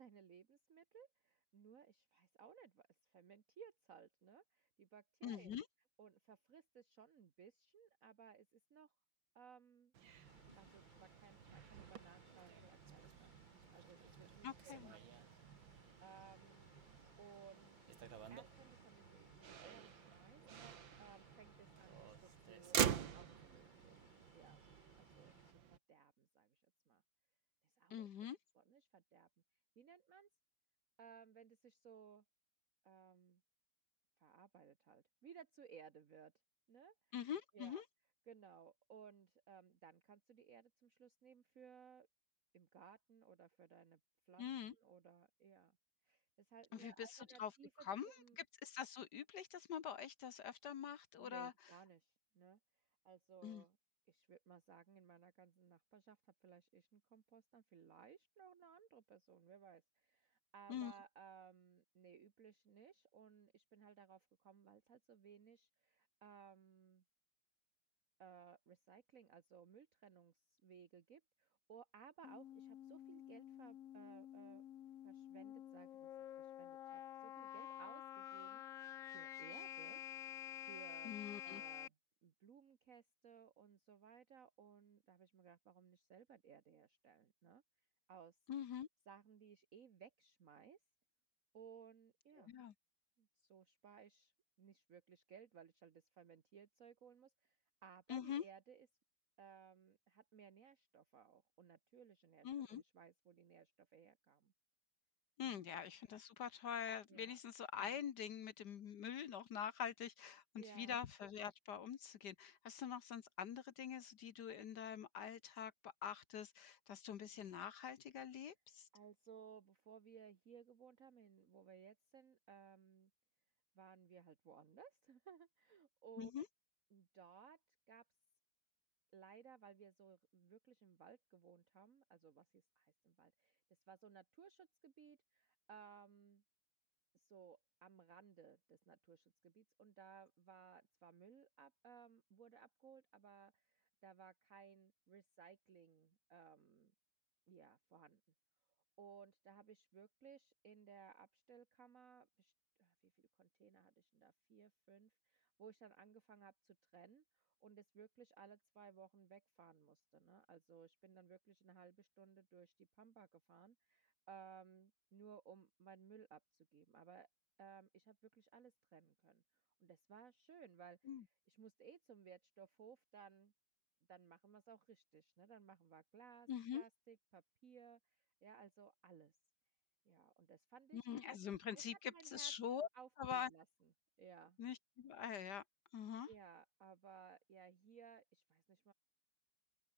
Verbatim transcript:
deine Lebensmittel, nur ich weiß auch nicht, wa es fermentiert's halt, ne, die Bakterien Mhm. und verfrisst es schon 'n bisschen, aber es ist noch, ähm also, es war kein es war keine Bananenschale oder Erdbeerschale. Also, es ist jetzt nicht Okay. so ähm, und ¿Está grabando? erst, wenn du von dem die die Eier schmeißt, ähm, fängt es an, sich so Dos, tres. zu aufzulösen. Ja, also, zu verderben, sage ich jetzt mal. Ist auch 'n Mhm. schönes Wort, nicht verderben. Wie nennt man's? Ähm, wenn das sich so, ähm, verarbeitet halt, wieder zur Erde wird, ne? Mhm, mhm. Ja, genau. Und, ähm, dann kannst du die Erde zum Schluss nehmen für im Garten oder für deine Mhm. Pflanzen oder ja. Ist halt Und 'ne wie bist du drauf Alternative gekommen? zum Gibt's ist das so üblich, dass man bei euch das öfter macht, Ne, oder? gar nicht, ne? Mhm. Also, ich würde mal sagen, in meiner ganzen Nachbarschaft habe vielleicht ich 'n Komposter, vielleicht noch 'ne andere Person, wer weiß. Mhm. Aber, ähm, ne, üblich nicht und ich bin halt darauf gekommen, weil's halt so wenig, ähm äh, Recycling, also Mülltrennungswege gibt. Oh, aber auch ich habe so viel Geld ver äh, äh, verschwendet, sage was heißt verschwendet? Ich habe so viel Geld ausgegeben für Erde, für, Mhm. äh, Blumenkäste und so weiter und da habe ich mir gedacht: „Warum nicht selber Erde herstellen“, ne? Aus Mhm. Sachen, die ich eh wegschmeiße und ja, Ja. so spare ich nicht wirklich Geld, weil ich halt das Fermentierzeug holen muss, aber die Mhm. Erde ist ähm, hat mehr Nährstoffe auch und natürliche Nährstoffe und Mhm. ich weiß, wo die Nährstoffe herkamen. Hm, ja, ich finde das super toll, Ja. wenigstens so ein Ding mit dem Müll noch nachhaltig und Ja. wiederverwertbar umzugehen. Hast du noch sonst andere Dinge, so die du in deinem Alltag beachtest, dass du 'n bisschen nachhaltiger lebst? Also, bevor wir hier gewohnt haben, in wo wir jetzt sind, ähm, waren wir halt woanders und Mhm. dort gab's leider, weil wir so wirklich im Wald gewohnt haben also, was hieß heißt im Wald? Das war so 'n Naturschutzgebiet, ähm, so am Rande des Naturschutzgebiets und da war zwar Müll ab ähm, wurde abgeholt, aber da war kein Recycling, ähm, ja, vorhanden. Und da habe ich wirklich in der Abstellkammer best wie viele Container hatte ich denn da? vier, fünf, wo ich dann angefangen habe zu trennen und das wirklich alle zwei Wochen wegfahren musste, ne? Also, ich bin dann wirklich 'ne halbe Stunde durch die Pampa gefahren, ähm, nur um meinen Müll abzugeben. Aber, ähm, ich habe wirklich alles trennen können. Und das war schön, weil Hm. ich musste eh zum Wertstoffhof, dann dann machen wir's auch richtig, ne? Dann machen wir Glas, Mhm. Plastik, Papier, ja, also alles. Ja, und das fand ich Mhm, das hat also, im das Prinzip hat mein gibt's es Herz schon, aber aufgehen lassen. Ja. nicht überall, ja. Mhm. Ja, aber ja, hier ich weiß nicht mal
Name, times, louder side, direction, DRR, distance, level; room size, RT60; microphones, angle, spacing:
voice 1, 0.0-5.6 6.0-8.9 9.3-9.9 10.6-13.3 13.7-15.3 15.7-16.7 17.2-17.8 18.3-20.4 20.7-24.6 25.0-27.0 27.6-28.1 28.5-29.3 29.8-30.3 31.0-32.2 32.8-33.4 34.2-36.3 36.7-36.9 37.5-37.8 38.3-42.1 42.5-44.0 44.3-45.7 46.0-48.4 51.2-52.6 53.0-53.8 54.1-67.0 68.2-74.6 75.0-76.1 76.4-80.0 80.6-81.1 81.4-82.0 82.2-87.6 88.1-88.4 89.1-90.8 91.5-92.5 93.2-94.3 94.6-98.9 99.4-104.5 105.4-105.6 107.1-107.4 110.6-111.0 118.9-123.1 123.7-126.3 126.9-127.6 127.9-128.0 129.1-133.6 133.9-136.4 137.1-146.9 147.5-148.2 149.0-152.5 152.8-167.3 167.6-169.4 169.8-171.2 171.5-173.5 174.1-179.3 180.0-181.1 181.7-181.8 182.1-182.5 182.9-183.9 184.2-184.6 186.3-188.9, right 7 dB, 45° right, 1.4 m, -62 dB
voice 2, 5.2-5.6 14.4-14.9 27.9-28.4 37.1-37.8 44.4-44.7 46.7-47.5 47.9-48.1 48.4-51.5 53.4-53.6 60.7-60.9 81.0-81.6 88.5-88.9 92.4-92.7 98.1-98.4 102.4-102.8 105.4-118.9 126.2-126.5 171.1-171.2 176.5-176.8 180.9-182.9 183.2-183.5 184.6-185.6 185.9-186.3, left 8 dB, 60° left, 1.5 m, -46 dB
Motor vehicle (road), 9.9-25.8, right 9 dB, 65° right, 2.2 m, -47 dB
sound 1, 10.2-25.5, left 1 dB, 20° left, 6.3 m, -68 dB
sound 2, 72.2-81.9, left 11 dB, 75° left, 0.7 m, -51 dB
open air
omnidirectional pair, 2.3 m